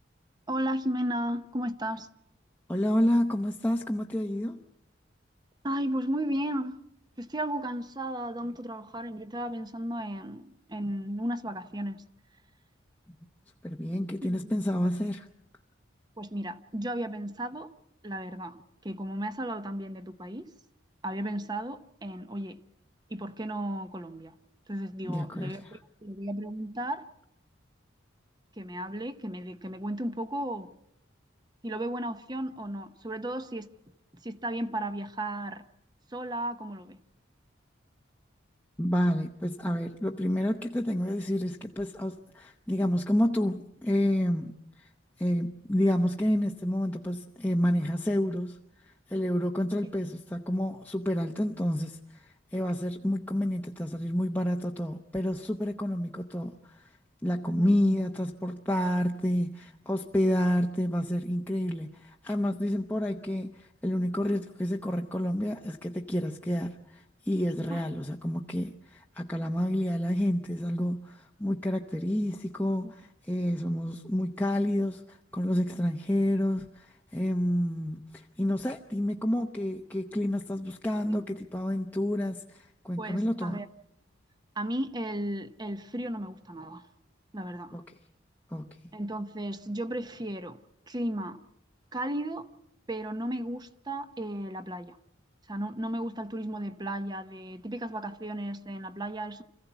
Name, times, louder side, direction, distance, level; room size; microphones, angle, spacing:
voice 1, 0.5-2.1 5.6-6.8 7.2-12.0 14.2-14.6 16.2-17.7 18.0-20.5 21.0-22.6 23.1-24.3 24.7-27.1 28.6-30.7 31.6-33.7 34.2-35.6 36.1-37.0 57.5-57.7 67.7-67.8 72.8-72.9 81.1-81.2 83.0-83.7 84.6-86.9 87.3-87.8 88.9-90.6 90.9-91.4 91.9-92.5 92.9-95.0 95.5-99.4, right 1 dB, 20° right, 0.8 m, -34 dB
voice 2, 2.7-4.6 13.6-15.3 25.0-25.8 38.8-44.9 45.2-57.0 57.2-83.6 87.7-87.8 88.5-88.9, left 1 dB, 10° left, 0.8 m, -29 dB
26.5 x 15.5 x 8.1 m
head